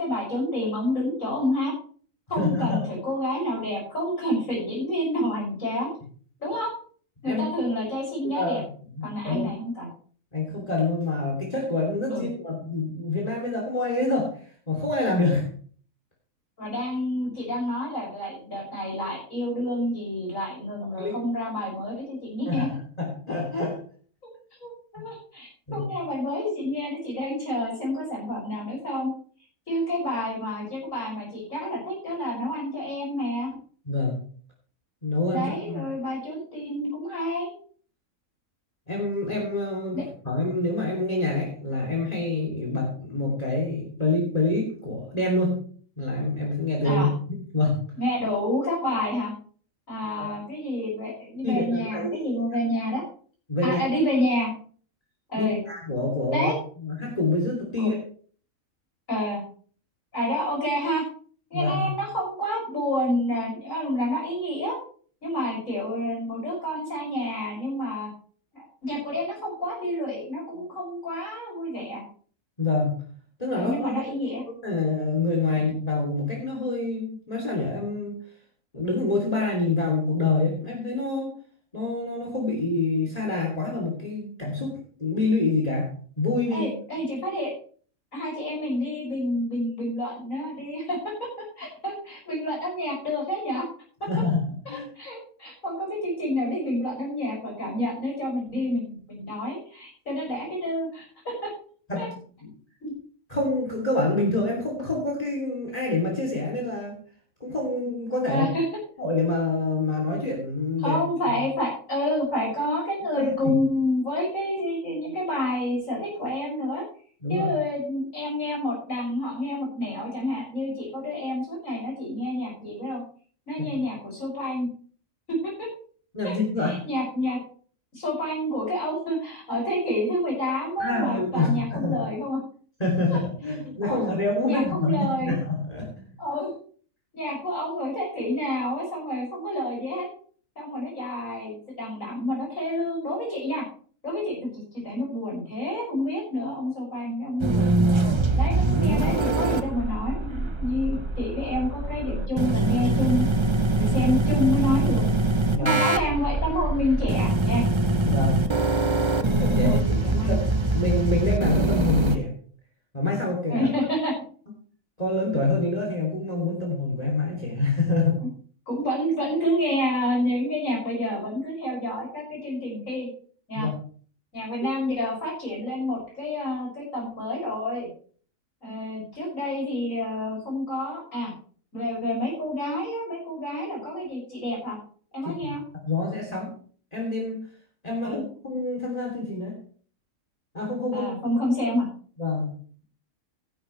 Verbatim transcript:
Cái bài trấn tìm ổng đứng chỗ ông hát, không cần phải cô gái nào đẹp, không cần phải diễn viên nào hoành tráng, đúng không? Người em... ta thường là trai xinh gái đẹp, còn là anh này không cần. Anh không cần luôn, mà cái chất của em rất xinh, mà Việt Nam bây giờ có mỗi anh ấy rồi, mà không ai làm được. Và đang chị đang nói là lại đợt này lại yêu đương gì lại ngừng rồi, không ra bài mới đó cho chị nghe. Không ra bài mới chị nghe, chị đang chờ xem có sản phẩm nào nữa không. Chứ cái bài mà cái bài mà chị chắc là thích đó là nấu ăn cho em nè. Vâng. Nấu ăn đấy cho... rồi bài trốn tìm cũng hay. Em em hỏi em, nếu mà em nghe nhạc ấy là em hay bật một cái playlist, playlist của Đen luôn, là em em sẽ nghe từ à, vâng. Nghe đủ các bài hả? À, cái gì về, đi về nhà, cái gì về nhà đó về à, nhà. à đi về nhà ừ. của của Tết. Hát cùng với rất ti ấy. À, à đó ok ha. Nghe vâng. Nó không quá buồn là nó ý nghĩa, nhưng mà kiểu một đứa con xa nhà, nhưng mà nhạc của Đen nó không quá bi lụy, nó cũng không quá vui vẻ. Vâng, tức là nhưng nó, mà nó ý nghĩa. Người ngoài vào một cách nó hơi, nói sao nhỉ, em đứng ở ngôi thứ ba nhìn vào cuộc đời ấy, em thấy nó nó nó không bị sa đà quá vào một cái cảm xúc bi lụy gì cả, vui. Ê, ê chị phát hiện hai chị em mình đi bình bình bình luận đó, đi bình luận âm nhạc được đấy nhỉ? Không có cái chương trình nào đi bình luận âm nhạc và cảm nhận nữa, cho mình đi mình mình nói cho nó đã cái đưa. Không, cơ bản bình thường em không không có cái ai để mà chia sẻ, nên là cũng không có thể hội để mà mà nói chuyện về... Không phải phải ừ phải có cái người cùng với cái những cái bài sở thích của em nữa. Đúng chứ rồi. Em nghe một đằng họ nghe một nẻo, chẳng hạn như chị có đứa em suốt ngày nó chỉ nghe nhạc gì biết không? Nó nghe nhạc của Chopin. Nhạc gì vậy? nhạc nhạc Chopin của cái ông ở thế kỷ thứ mười tám á, à, mà toàn nhạc không lời không à? Không, ừ, nhạc không lời. Ừ, nhạc của ông ở thế kỷ nào ấy, xong rồi không có lời gì hết, xong rồi nó dài đằng đẵng mà nó thê lương. Đối với chị nha, đối với chị chị, chị thấy nó buồn thế không biết nữa. Ông Chopin cái ông đấy, nó nghe đấy thì có gì đâu mà nói. Như chị với em có cái điểm chung là nghe chung thì xem chung mới nói được. Nhưng mà nói rằng vậy tâm hồn mình trẻ nha. mình mình đang là tâm hồn mình trẻ, và mai sau kể có lớn tuổi hơn đi nữa thì em cũng mong muốn tâm hồn của em mãi trẻ. Cũng vẫn vẫn cứ nghe những cái nhạc bây giờ, vẫn cứ theo dõi các cái chương trình thi nha. Vâng. Nhạc Việt Nam giờ phát triển lên một cái cái tầm mới rồi. À, trước đây thì không có à về về mấy cô gái á, mấy cô gái là có cái gì chị đẹp hả? Em có nghe không? Gió Rẽ Sóng. Em nên em ừ. không tham gia chương trình đấy. À không không không. À, không không xem hả? Vâng.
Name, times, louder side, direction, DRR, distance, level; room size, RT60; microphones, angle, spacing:
voice 1, 0.0-1.7 2.3-5.9 6.4-6.7 7.2-8.6 9.0-9.9 12.1-12.3 16.6-22.7 24.6-29.1 29.7-33.6 35.3-37.5 39.9-40.0 46.8-47.1 48.0-49.3 49.9-53.0 53.6-54.5 55.3-55.6 56.3-56.5 57.8-57.9 59.1-59.4 60.1-61.0 61.5-64.8 65.2-68.1 68.5-72.0 73.5-74.4 86.5-87.5 88.1-91.3 91.6-93.7 94.7-101.5 102.0-102.1 102.8-103.0 108.3-108.6 110.8-116.8 117.3-123.0 123.5-124.7 125.3-125.7 126.2-127.4 127.9-132.4 133.1-133.2 133.8-134.0 134.5-135.3 136.2-136.5 137.1-140.1 140.6-143.7 144.0-147.7 148.3-153.3 153.8-155.0 155.6-157.6 159.5-160.3 163.5-164.1 168.7-173.1 173.5-173.7 174.3-177.9 178.6-181.3 181.7-184.8 185.1-185.6 188.0-188.2 190.9-191.9, left 1 dB, 75° left, -3 dB, 7.5 m, -29 dB
voice 2, 2.4-2.8 7.2-7.4 8.3-8.7 8.9-9.5 10.3-14.3 14.7-15.4 21.0-21.1 22.4-23.8 25.7-25.9 33.8-34.1 35.0-35.8 38.9-45.6 46.0-47.8 50.2-50.3 51.4-52.3 53.5-53.8 55.4-56.5 56.8-58.0 61.5-61.9 72.6-73.0 73.4-74.0 74.6-78.2 78.7-81.3 81.7-85.9 86.2-86.7 94.1-94.4 94.7-94.8 101.9-102.1 102.4-102.5 103.3-106.9 107.4-108.5 109.0-111.0 111.3-111.4 113.2-113.5 117.2-117.5 123.6-123.7 126.1-126.8 130.8-132.0 132.8-136.1 155.5-155.8 158.0-158.5 159.4-162.3 162.9-163.7 165.0-168.2 173.5-173.7 174.6-174.7 185.2-185.5 185.8-186.5 186.9-187.4 187.8-189.6 190.5-191.1 192.2-192.5, left 3 dB, 25° left, -2 dB, 3.3 m, -26 dB
sound 1, 147.4-162.2, right 2 dB, 25° right, 0.8 m, -23 dB
14.5 x 11.5 x 3.3 m, 0.44 s
omnidirectional pair, 1.4 m